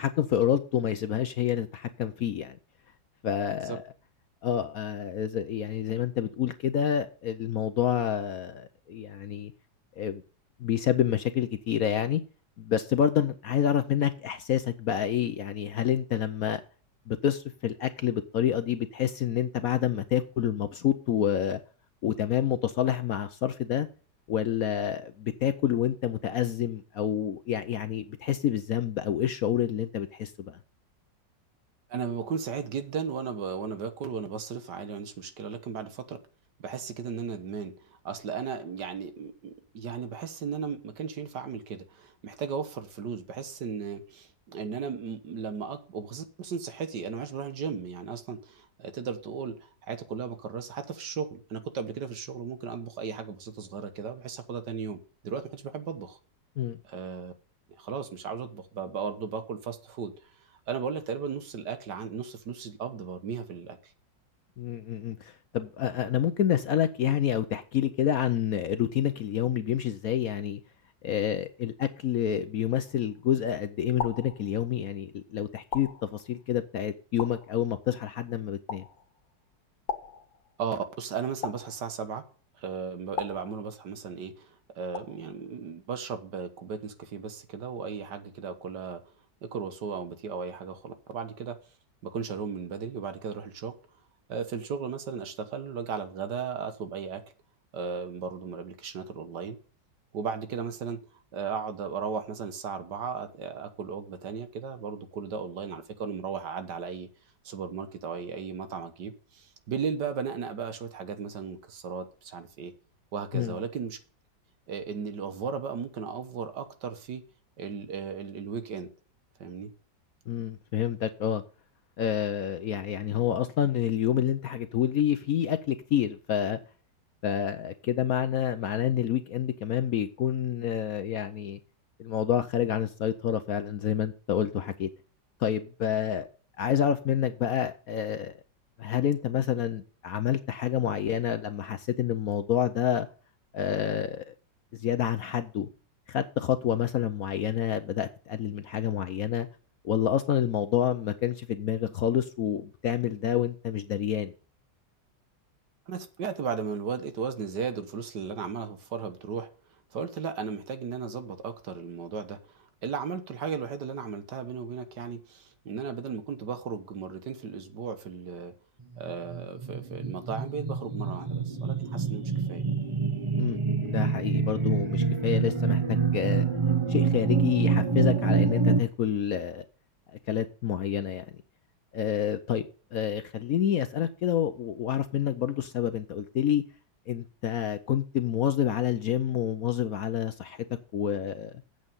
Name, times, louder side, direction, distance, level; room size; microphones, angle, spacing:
voice 1, 0.0-2.6 3.2-3.8 4.4-9.5 10.0-10.2 10.6-12.2 12.6-16.6 17.1-21.6 22.0-23.9 24.3-30.6 56.6-56.8 64.6-70.6 71.0-78.8 113.3-113.5 120.3-121.4 122.0-126.6 127.2-131.6 132.0-134.9 135.4-136.3 136.6-138.3 138.8-143.1 143.5-144.3 144.8-145.7 146.1-149.5 149.8-154.3 173.4-176.5 176.9-179.6 180.1-181.2 181.9-182.6 182.9-186.6 187.1-190.6 190.9-191.5, left 10 dB, 65° left, 0.9 m, -28 dB
voice 2, 31.9-36.2 36.6-56.2 56.8-57.3 57.8-60.1 60.7-63.9 80.6-82.2 82.6-89.0 89.4-91.6 92.0-93.8 94.3-97.2 97.7-99.6 100.1-101.0 101.3-107.1 107.4-112.7 113.1-114.0 114.7-117.2 117.6-118.9 119.4-119.7 155.9-159.5 159.9-168.5 168.9-172.6, right 6 dB, 70° right, 1.7 m, -35 dB
sound 1, 72.9-73.3 74.0-75.0 75.7-76.6 77.2-78.0 78.7-79.3 79.9-80.8 81.4-82.3 83.2-84.1 84.9-85.5, left 6 dB, 85° left, 1.9 m, -39 dB
sound 2, 169.0-178.8, right 5 dB, 30° right, 0.6 m, -26 dB
8.5 x 7.7 x 5.3 m
omnidirectional pair, 2.0 m